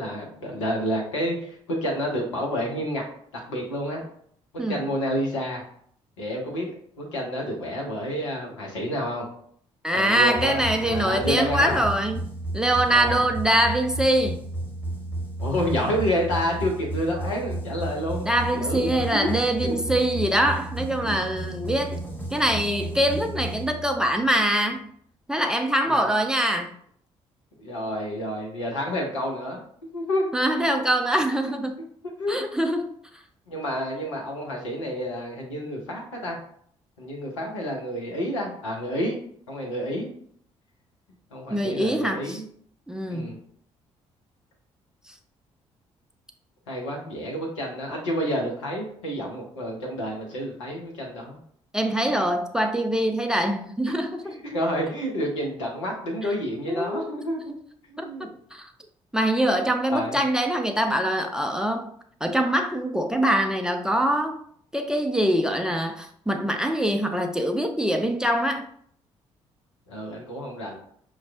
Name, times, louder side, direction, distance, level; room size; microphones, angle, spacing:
voice 1, 0.0-3.0 3.5-4.0 4.7-5.6 6.2-6.7 7.0-9.3 9.9-11.8 12.9-13.2 15.4-18.3 18.5-19.3 19.6-19.7 21.0-21.2 23.0-23.1 25.9-26.1 27.6-29.6 29.9-30.3 31.5-31.6 32.2-32.4 33.5-36.4 37.0-39.2 39.5-40.1 41.3-42.4 43.1-43.4 46.7-51.4 54.4-57.5 57.9-58.3 59.9-60.2 69.9-70.8, equal, 80° left, 0.8 m, -29 dB
voice 2, 9.8-12.3 12.5-14.4 18.2-22.0 22.3-24.9 25.3-26.7 30.3-31.7 32.3-32.9 41.5-42.4 42.9-43.3 51.7-54.4 56.7-57.1 58.0-58.7 59.1-61.9 62.2-64.4 64.7-68.6, right 1 dB, 5° right, 0.4 m, -24 dB
sound 1, 10.3-24.2, right 1 dB, 15° left, 1.4 m, -33 dB
5.8 x 2.3 x 2.3 m
figure-of-eight pair, 45°, 16 cm